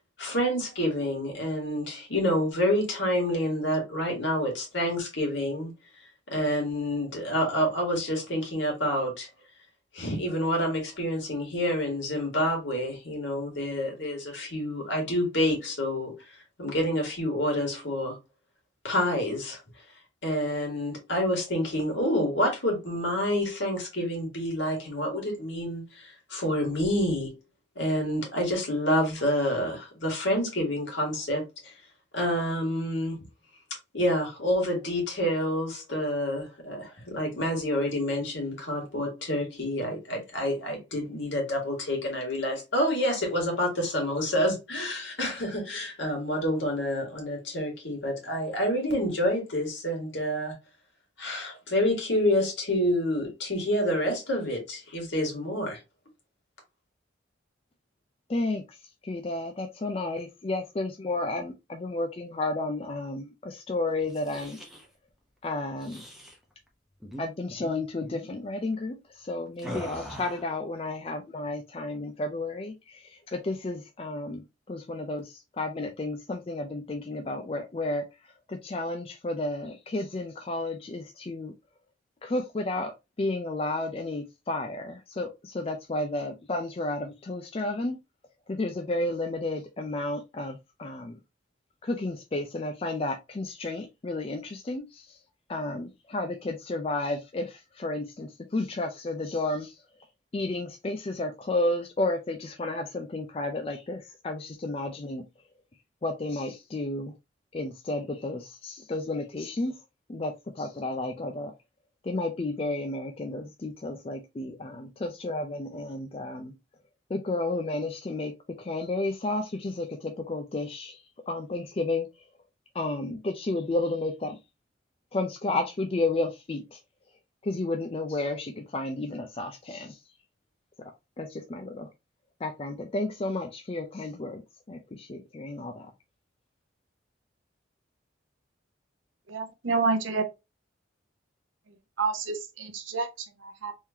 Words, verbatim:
Friendsgiving, and you know, very timely in that right now it's Thanksgiving, and I, I, I was just thinking about even what I'm experiencing here in Zimbabwe. You know, there there's a few. I do bake, so I'm getting a few orders for pies, and I was thinking, oh, what would my Thanksgiving be like, and what would it mean for me? And I just love the the Friendsgiving concept. Um, yeah, all the details, the uh, like Mazzy already mentioned, cardboard turkey. I, I, I, I did need a double take, and I realized, oh yes, it was about the samosas, uh, modeled on a on a turkey. But I, I really enjoyed this, and uh, very curious to to hear the rest of it, if there's more. Thanks, Frida. That's so nice. Yes, there's more. I'm, I've been working hard on um, a story that I'm um, I've been showing to a different writing group. So maybe I'll chat it out when I have my time in February. But this is um, was one of those five minute things, something I've been thinking about where, where the challenge for the kids in college is to cook without being allowed any fire. So so that's why the buns were out of a toaster oven, that there's a very limited amount of um, cooking space. And I find that constraint really interesting. Um, how the kids survive if, for instance, the food trucks or the dorm eating spaces are closed, or if they just want to have something private like this. I was just imagining what they might do instead with those those limitations. That's the part that I like, or the they might be very American, those details like the um, toaster oven and um, the girl who managed to make the cranberry sauce, which is like a typical dish on Thanksgiving, um, that she would be able to make that from scratch would be a real feat, because you wouldn't know where she could find even a saucepan. So that's just my little background. But thanks so much for your kind words. I appreciate hearing all that. Yeah, no, I did. I was just interjecting. I had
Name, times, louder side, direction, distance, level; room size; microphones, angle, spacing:
voice 1, 0.2-9.3 9.9-18.2 18.8-27.4 27.8-31.9 32.1-33.3 33.7-50.6 51.2-55.8, equal, 70° left, 1.9 m, -28 dB
voice 2, 58.3-58.6 59.0-64.6 65.4-66.0 67.2-78.1 78.5-81.5 82.2-88.0 88.5-91.2 91.8-95.2 95.5-99.7 100.3-105.2 106.0-107.1 107.5-109.7 110.1-111.5 112.0-116.5 117.1-122.1 122.7-124.4 125.1-126.8 127.4-130.0 130.8-130.9 131.2-131.9 132.4-134.4 134.7-135.9, left 2 dB, 30° left, 0.4 m, -32 dB
sound 1, 64.0-64.9 65.8-66.4 67.0-67.2 67.5-67.7 68.0-68.3 69.6-70.5, equal, ahead, 0.7 m, -41 dB
voice 3, 139.3-140.2 142.0-143.7, right 4 dB, 85° right, 0.8 m, -29 dB
3.7 x 3.1 x 2.7 m
head